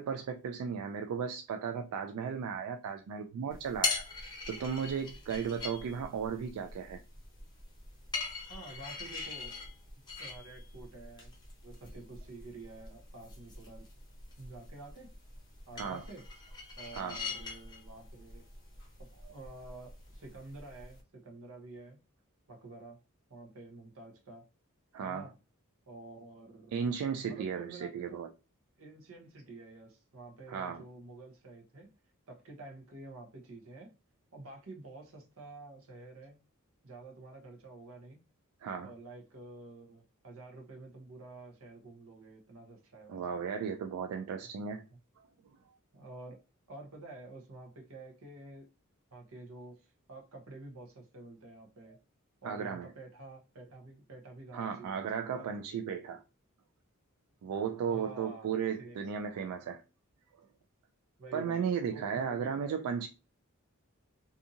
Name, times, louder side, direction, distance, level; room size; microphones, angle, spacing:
voice 1, 0.0-4.0 4.5-7.0 15.8-16.1 16.9-17.2 19.2-19.3 24.9-25.3 26.7-28.3 30.5-30.8 38.6-38.9 43.1-44.8 52.4-52.9 54.5-56.2 57.4-59.8 61.3-63.1, right 7 dB, 85° right, 0.3 m, -35 dB
sound 1, 3.5-21.0, left 4 dB, 20° left, 0.8 m, -42 dB
voice 2, 8.5-9.6 10.0-11.3 11.6-13.9 14.4-15.1 15.7-16.3 16.8-18.5 19.0-22.0 22.5-23.0 23.3-24.5 25.0-25.3 25.9-26.8 27.2-28.2 28.8-31.9 32.3-33.9 34.3-36.4 36.8-38.2 38.8-43.2 44.9-45.0 45.9-46.4 46.7-48.7 49.1-52.0 52.4-55.5 57.9-59.1 61.2-61.6 61.9-62.8, right 2 dB, 70° right, 0.8 m, -49 dB
2.6 x 2.5 x 2.6 m
head